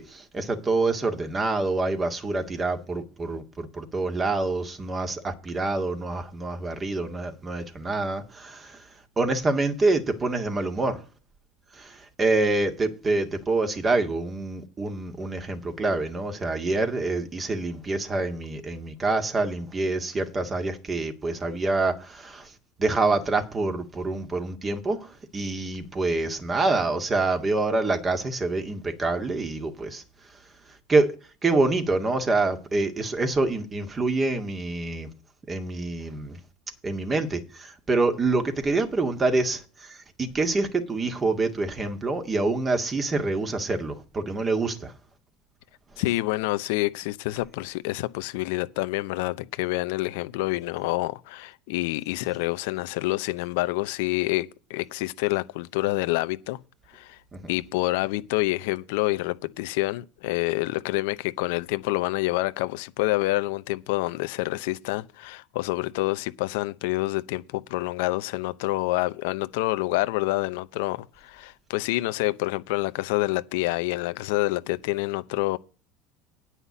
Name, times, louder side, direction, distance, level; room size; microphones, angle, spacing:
voice 1, 0.0-8.9 9.2-11.0 11.7-22.5 22.8-30.0 30.9-31.2 31.4-35.1 35.5-36.4 36.8-44.9 57.3-57.4, right 3 dB, 25° right, 2.1 m, -26 dB
voice 2, 46.0-56.6 56.9-57.2 57.5-75.6, left 19 dB, 75° left, 0.6 m, -27 dB
9.5 x 5.8 x 8.3 m
hypercardioid pair, 90°, 0 cm